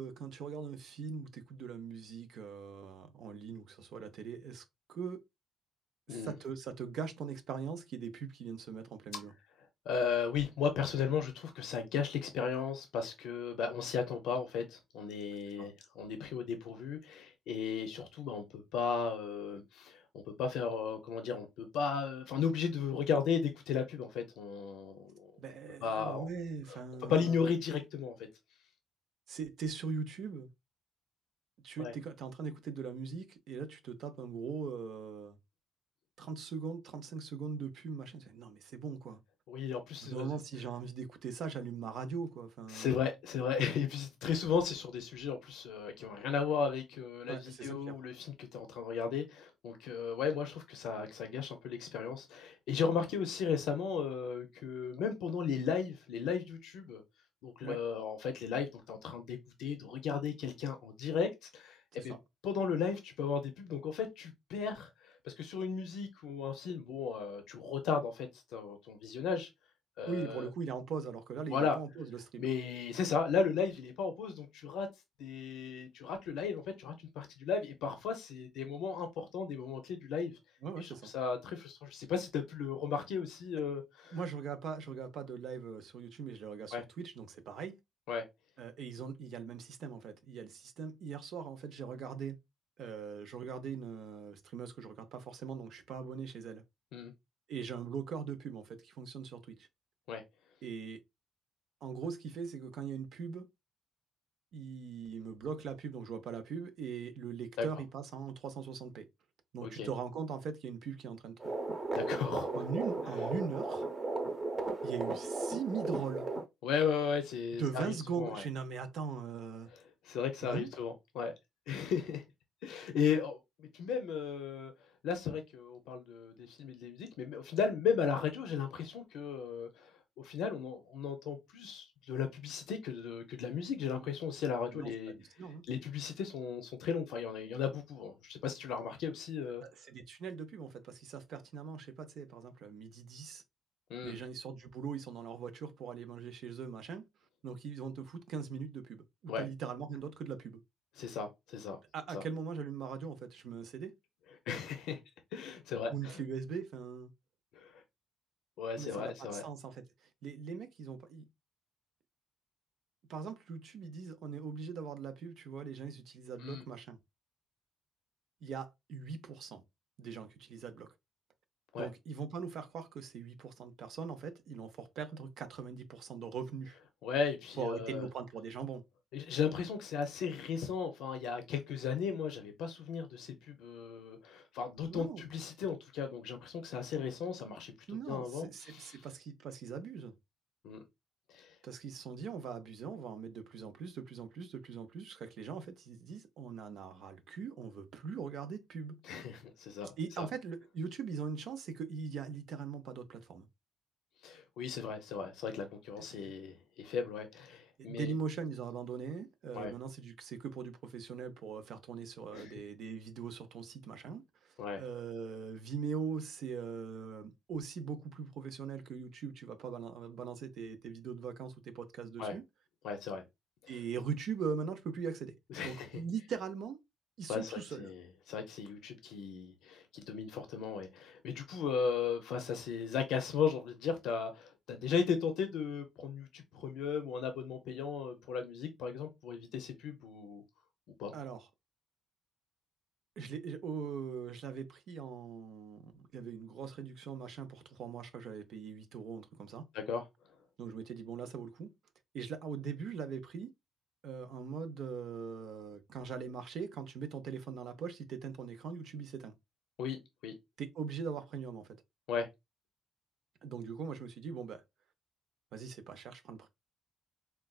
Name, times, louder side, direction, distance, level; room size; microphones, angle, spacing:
voice 1, 0.0-5.2 6.1-9.3 15.6-15.7 25.4-27.4 29.3-30.5 31.6-35.4 36.2-39.2 40.0-43.0 47.3-48.0 57.6-57.8 61.9-62.2 70.1-72.5 80.6-81.1 84.1-87.8 88.6-92.4 92.8-96.6 97.5-99.7 100.6-101.0 101.8-103.5 104.5-109.1 109.5-111.4 112.5-113.9 114.8-116.3 117.6-119.7 120.4-120.7 133.9-134.0 134.7-135.6 139.6-143.4 144.0-147.1 147.4-150.6 151.9-153.9 155.9-157.1 158.8-159.8 160.2-161.3 163.1-167.0 168.4-169.6 170.0-170.9 171.8-176.8 177.6-178.8 184.9-185.2 187.9-190.1 191.6-199.0 199.8-203.5 206.1-206.3 207.8-222.4 223.7-226.8 227.2-227.9 241.1-241.5 243.2-249.7 250.6-251.7 252.1-253.5 254.0-259.3 260.6-261.8 263.4-264.6 265.5-266.5, right 6 dB, 75° right, 0.5 m, -41 dB
voice 2, 9.9-25.3 25.8-26.3 26.7-26.8 27.1-28.2 31.8-31.9 39.5-40.3 42.7-57.0 57.4-62.1 62.4-69.5 70.0-70.5 71.5-71.8 72.4-74.9 75.2-80.3 80.8-84.2 86.7-86.8 88.1-88.2 96.9-97.1 100.1-100.2 107.6-107.7 109.6-109.9 111.9-112.5 116.6-118.4 120.0-121.3 121.7-122.2 122.6-124.7 125.0-129.9 130.2-135.1 135.7-139.6 143.9-144.2 149.3-149.5 151.0-151.8 152.1-152.2 154.5-155.0 155.3-156.2 157.5-157.8 158.6-159.4 166.4-166.6 171.7-171.9 177.0-178.1 179.1-187.7 188.1-189.0 190.6-190.8 191.3-191.5 199.0-200.3 204.2-208.1 209.5-209.7 212.3-212.6 214.6-214.8 222.2-222.4 222.8-223.2 225.5-226.0 227.3-240.4 241.0-241.1 249.7-250.0 259.8-260.3 262.1-262.3, left 6 dB, 90° left, 0.5 m, -36 dB
sound 1, 111.4-116.4, right 3 dB, 30° right, 0.7 m, -36 dB
3.8 x 2.3 x 2.3 m
cardioid pair, 90°, 0 cm